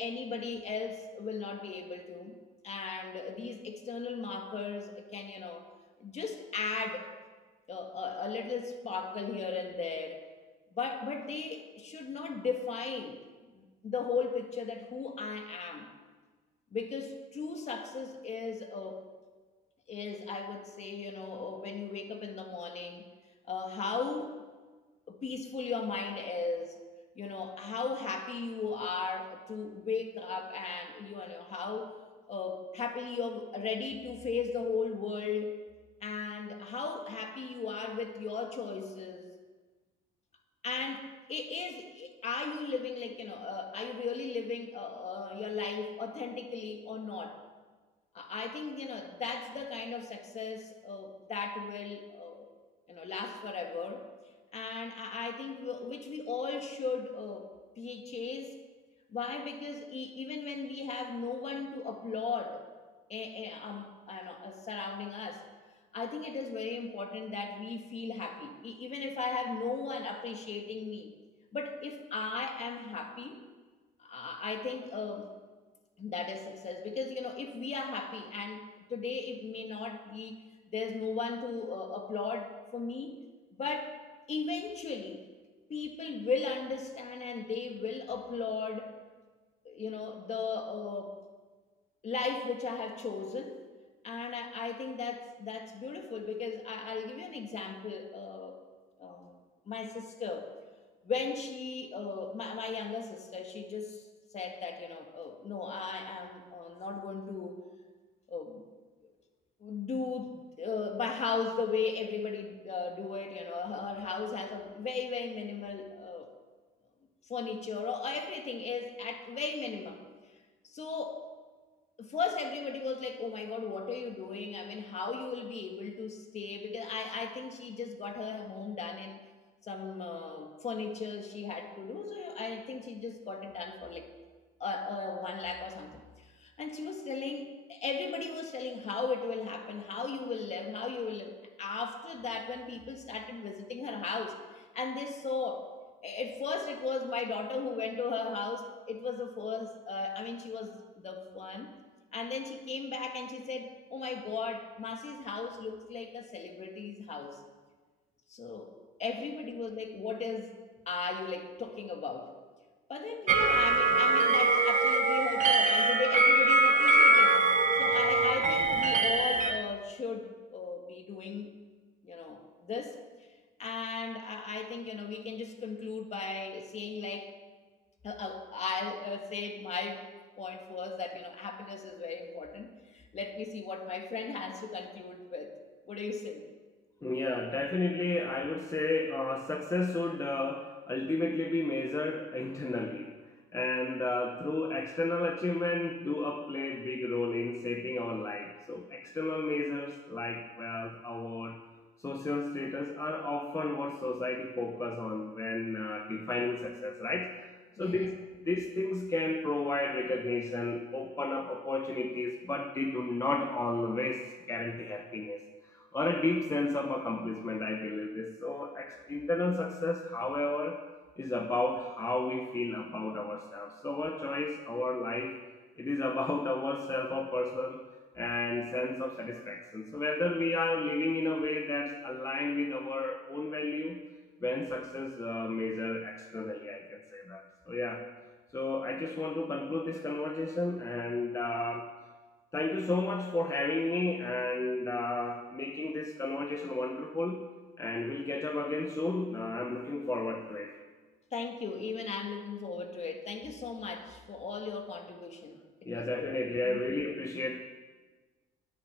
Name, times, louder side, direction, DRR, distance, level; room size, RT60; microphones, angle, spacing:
voice 1, 0.0-2.4 2.6-5.6 6.0-7.1 7.7-10.2 10.7-13.2 13.4-15.9 16.7-19.0 19.9-23.0 23.5-24.3 25.1-26.8 27.1-31.9 32.3-35.5 36.0-39.3 40.6-47.4 48.1-52.5 52.9-54.0 54.5-57.5 57.8-58.6 59.1-62.6 63.1-65.5 65.9-71.1 71.5-73.4 74.0-75.3 76.0-80.4 80.7-83.2 83.5-84.0 84.3-85.2 85.7-88.9 89.6-91.1 92.0-93.6 94.0-98.6 99.0-99.4 99.6-100.5 101.0-104.0 104.3-107.6 108.3-108.6 109.6-116.3 117.3-120.0 120.6-121.2 122.0-129.2 129.6-134.0 134.6-136.0 136.4-145.6 146.0-150.8 151.0-151.7 152.1-157.4 158.3-158.7 159.0-160.5 160.9-162.3 162.9-167.4 167.7-171.5 172.0-172.9 173.6-177.3 178.0-180.1 180.4-185.5 185.9-186.4 207.8-208.1 251.3-255.6 255.9-256.4 256.6-257.0, left 5 dB, 40° left, 5 dB, 1.7 m, -37 dB
sound 1, 163.3-169.5, right 2 dB, 50° right, 1.6 m, -24 dB
voice 2, 187.0-193.1 193.5-201.6 202.0-207.5 207.8-208.2 208.5-215.4 215.7-220.8 221.2-225.3 225.8-227.8 228.1-234.0 234.4-238.0 238.5-241.9 242.5-247.4 247.8-250.7 255.9-257.6, left 2 dB, 15° left, 3 dB, 0.9 m, -33 dB
9.8 x 9.3 x 7.3 m, 1.4 s
cardioid pair, 110°, 17 cm